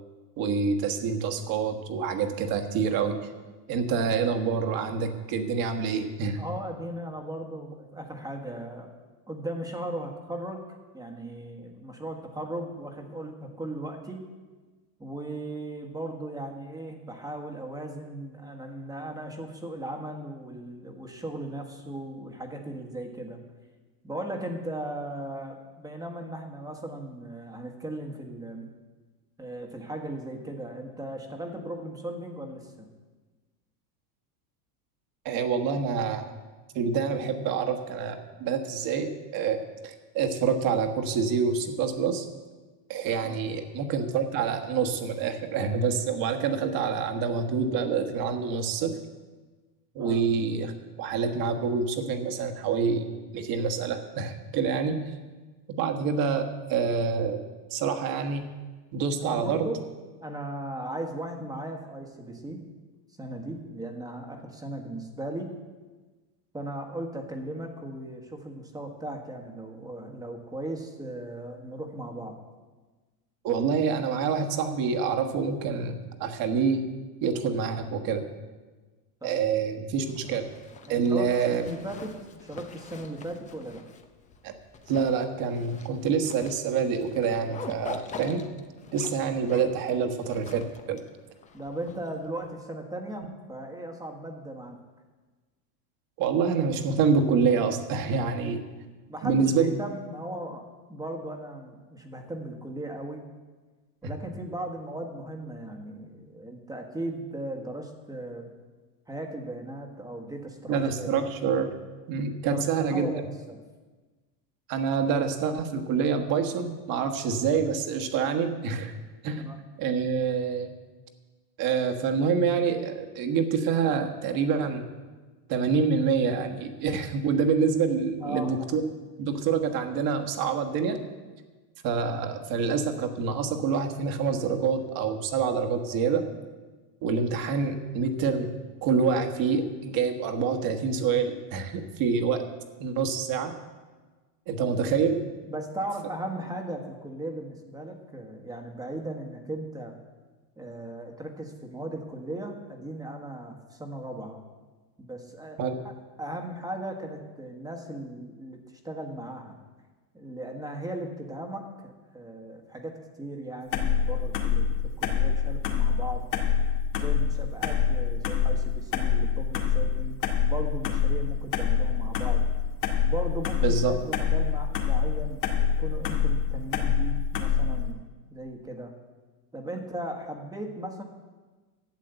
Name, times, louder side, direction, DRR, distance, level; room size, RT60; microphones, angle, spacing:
voice 1, 0.4-3.1 3.7-6.4 35.2-36.3 36.7-39.6 39.8-42.3 42.9-48.9 49.9-50.7 51.0-53.1 53.3-55.0 55.7-57.4 57.7-58.4 58.9-59.7 73.4-76.8 77.2-78.2 79.2-80.5 80.9-81.6 84.4-84.5 84.9-88.4 88.9-91.0 96.2-98.6 99.2-99.7 110.7-111.7 112.1-113.1 114.7-119.0 119.2-119.5 119.8-120.7 121.6-124.8 125.5-128.8 129.2-131.0 131.8-136.2 137.0-138.5 138.8-142.4 142.8-143.5 144.5-145.2 155.6-155.8 173.6-173.9, right 6 dB, 45° right, 6 dB, 1.5 m, -26 dB
voice 2, 6.4-8.9 9.3-10.7 10.9-14.2 15.0-23.4 24.0-28.7 29.4-32.9 43.2-43.4 50.0-50.2 59.2-59.8 60.2-62.6 63.2-65.5 66.5-72.4 79.2-79.4 80.9-83.9 91.5-94.8 99.1-103.2 104.0-108.5 109.1-111.2 112.5-113.2 113.5-113.6 119.3-119.6 128.2-128.7 145.5-149.9 150.6-154.4 155.0-155.6 155.8-155.9 156.2-159.6 160.1-166.2 166.9-172.4 173.0-178.0 178.3-178.9 179.5-181.0, right 1 dB, 5° right, 3 dB, 1.4 m, -37 dB
Zipper (clothing), 80.0-92.5, left 5 dB, 15° left, 0.6 m, -45 dB
sound 1, 163.7-177.9, left 7 dB, 80° left, 2.3 m, -25 dB
12.0 x 8.3 x 8.0 m, 1.3 s
supercardioid pair, 145°, 50 cm